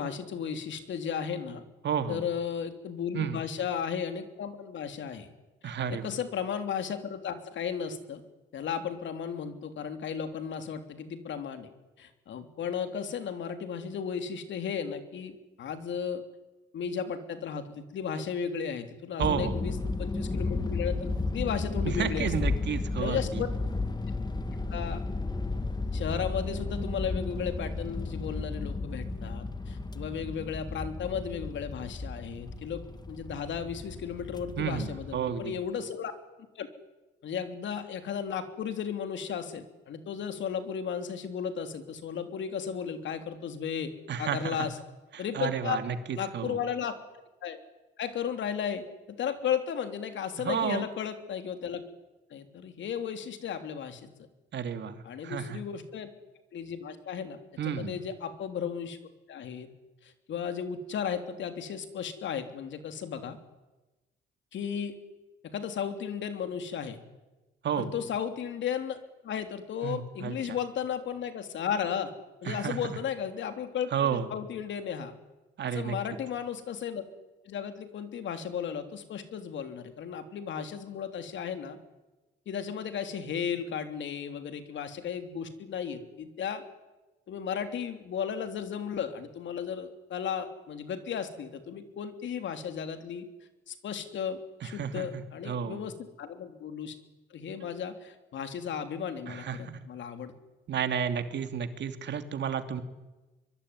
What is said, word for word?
भाषेचं वैशिष्ट्य जे आहे ना, हो, तर हो. अ, एक तर बोली हं. भाषा आहे आणि एक प्रमाण भाषा आहे. तर अरे वाह! कसं प्रमाण भाषा खरं तर असं काही नसतं. त्याला आपण प्रमाण म्हणतो कारण काही लोकांना असं वाटतं की ती प्रमाण आहे. अ, पण कसं आहे ना, मराठी भाषेचं वैशिष्ट्य हे आहे ना, की आज अ, मी ज्या पट्ट्यात राहतो तिथली भाषा वेगळी आहे. तिथून हो. अजून एक वीस पंचवीस किलोमीटर गेल्यानंतर तिथली भाषा थोडी वेगळी नक्कीच, असते. नक्कीच. हो, म्हणजे अशी अगदी. शहरामध्ये सुद्धा तुम्हाला वेगवेगळे पॅटर्नची बोलणारे लोकं भेटतात किंवा वेगवेगळ्या प्रांतामध्ये वेगवेगळ्या भाषा आहेत. की लोक म्हणजे दहा दहा, वीस वीस किलोमीटरवरती हं, भाषा हो, बदलते. पण अगदी. एवढं सगळं अक्कट म्हणजे एकदा एखादा नागपुरी जरी मनुष्य असेल आणि तो जर सोलापुरी माणसाशी बोलत असेल, तर सोलापुरी कसं बोलेल, "काय करतोस बे? का करलास?" तरी पण अरे त्या वाह! नक्कीच. हो. नागपूरवाल्याला "काय काय करून राहिलाय?" तर त्याला कळतं म्हणजे नाही का, असं नाही की ह्याला हो. कळत नाही किंवा त्याला कळत नाही. तर हे वैशिष्ट्य आहे आपल्या भाषेचं. अरे वाह! आणि दुसरी गोष्ट आहे, आपली जी भाषा आहे ना, त्याच्यामध्ये हं. जे अपभ्रंश वगैरे आहेत किंवा जे उच्चार आहेत ना, ते अतिशय स्पष्ट आहेत. म्हणजे कसं बघा, की एखादा साउथ इंडियन मनुष्य आहे, हो. तर तो साउथ इंडियन आहे, तर तो हं. इंग्लिश अच्छा. बोलताना पण नाही का, "सार" म्हणजे असं बोलतो नाही का, ते आपल्याला कळतं की हो. साउथ इंडियन आहे हा. अरे तसं मराठी नक्कीच. माणूस कसं आहे ना, जगातली कोणतीही भाषा बोलायला तो स्पष्टच बोलणार आहे. कारण आपली भाषाच मुळात अशी आहे ना, की त्याच्यामध्ये काही असे हेल काढणे वगैरे किंवा अशा काही गोष्टी नाहीयेत, की त्या तुम्ही मराठी बोलायला जर जमलं आणि तुम्हाला जर कला म्हणजे गती असली, तर तुम्ही कोणतीही भाषा जगातली स्पष्ट, शुद्ध आणि हो. व्यवस्थित आरामात बोलू शकतो. तर हे माझ्या भाषेचा अभिमान आहे मला खरं तर. मला आवडतं. नाही, नाही. नक्कीच, नक्कीच. खरंच तुम्हाला तुम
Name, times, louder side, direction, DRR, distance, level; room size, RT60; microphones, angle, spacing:
voice 1, 0.0-1.6 2.1-5.3 5.6-8.2 8.5-11.7 12.0-16.2 16.7-22.3 23.0-23.5 24.7-25.0 25.9-32.8 33.1-36.1 36.5-36.7 37.2-43.9 44.2-44.8 45.2-45.8 46.1-47.0 47.4-47.6 48.0-51.8 52.3-54.1 55.0-56.1 56.5-59.0 59.3-59.7 60.0-63.4 64.5-64.9 65.5-67.0 67.8-72.1 72.4-75.1 75.7-77.0 77.4-81.8 82.5-86.6 87.3-93.3 93.7-96.9 97.3-100.3, left 7 dB, 70° left, 8 dB, 3.3 m, -35 dB
voice 2, 1.8-2.2 3.1-3.4 5.6-6.1 19.2-19.6 21.8-23.4 34.6-35.5 44.1-44.7 45.1-46.6 50.4-50.8 54.5-55.6 57.6-58.0 67.6-67.9 69.8-70.4 72.4-72.8 73.9-74.3 75.6-76.0 94.6-95.8 99.3-99.8 100.7-102.8, right 7 dB, 65° right, 9 dB, 2.7 m, -32 dB
sound 1, 19.2-35.3, left 3 dB, 20° left, 2.2 m, -33 dB
23.5 x 23.5 x 9.9 m, 1.1 s
cardioid pair, 90°, 20 cm